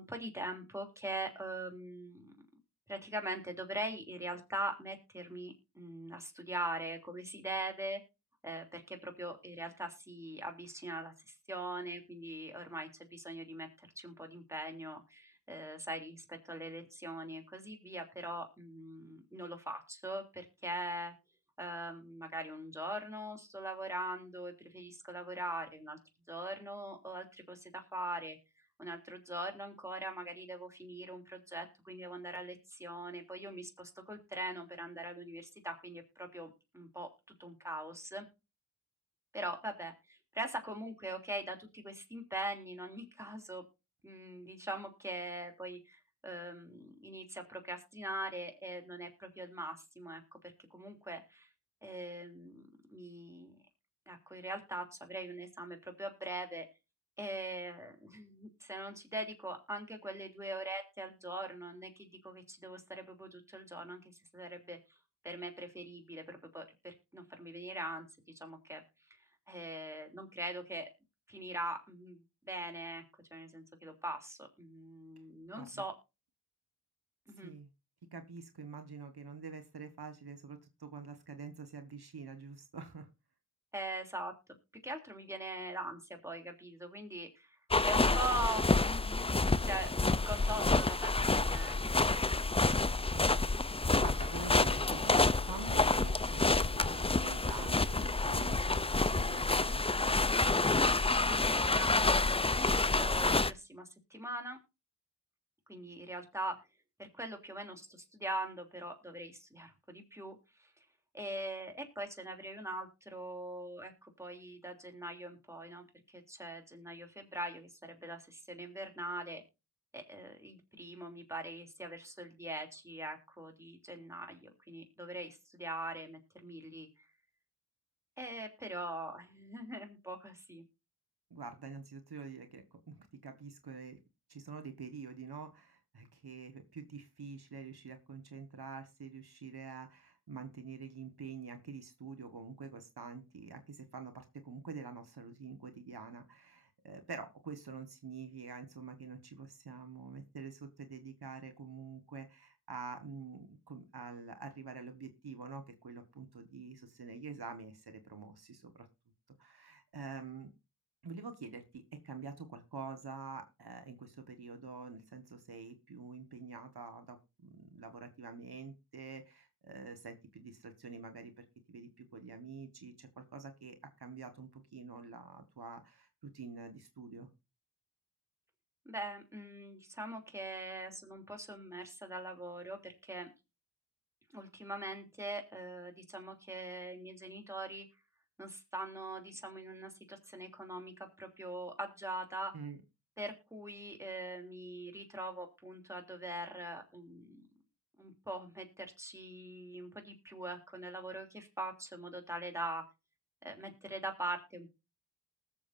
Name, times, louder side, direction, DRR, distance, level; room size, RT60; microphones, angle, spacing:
voice 1, 0.0-2.3 2.9-8.0 8.4-21.1 21.6-26.0 26.3-28.4 28.8-37.1 37.4-38.2 39.3-43.6 44.0-51.5 51.8-53.5 54.1-56.6 57.2-64.8 65.2-68.8 69.1-69.2 69.5-70.9 71.3-73.0 73.3-75.9 77.3-77.5 83.7-84.3 84.8-87.6 87.8-89.9 90.2-91.8 92.0-92.3 101.3-104.6 105.7-106.5 107.0-110.7 111.1-119.4 119.9-127.1 128.2-130.6 178.8-183.3 184.3-187.9 188.4-192.5 193.2-197.4 198.0-202.8 203.4-204.7, right 1 dB, 5° right, 3 dB, 3.2 m, -42 dB
voice 2, 78.1-83.1 93.1-93.3 93.6-99.8 131.3-134.0 134.3-158.9 159.4-160.5 161.0-177.3 192.5-192.8, right 5 dB, 70° right, 7 dB, 1.5 m, -47 dB
sound 1, 87.7-103.5, left 3 dB, 15° left, 0.5 m, -29 dB
20.0 x 7.3 x 2.6 m, 0.27 s
cardioid pair, 45°, 40 cm